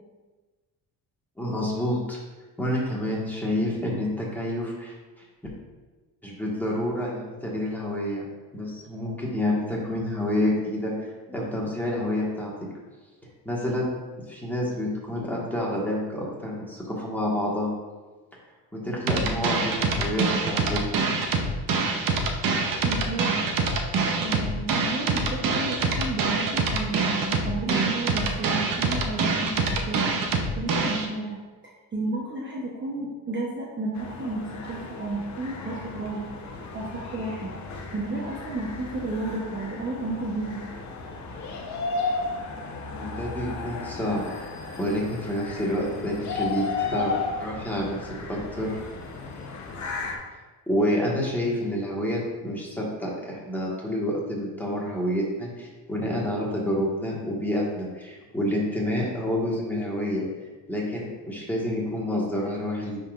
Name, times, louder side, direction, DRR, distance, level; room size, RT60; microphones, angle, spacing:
voice 1, 1.4-2.2 2.6-4.9 6.2-8.2 8.5-10.9 11.3-12.5 13.4-17.8 18.8-20.8 43.0-44.3 44.8-48.7 50.3-50.4 50.7-60.3 60.7-63.0, left 1 dB, 5° left, -5 dB, 1.6 m, -28 dB
sound 1, 19.1-31.1, right 4 dB, 60° right, 0.8 m, -25 dB
voice 2, 22.8-23.4 24.2-36.3 36.7-40.7, right 2 dB, 30° right, -4 dB, 0.9 m, -32 dB
sound 2, 33.9-50.2, left 3 dB, 45° left, 0.9 m, -34 dB
9.8 x 3.9 x 2.5 m, 1.3 s
cardioid pair, 115°, 38 cm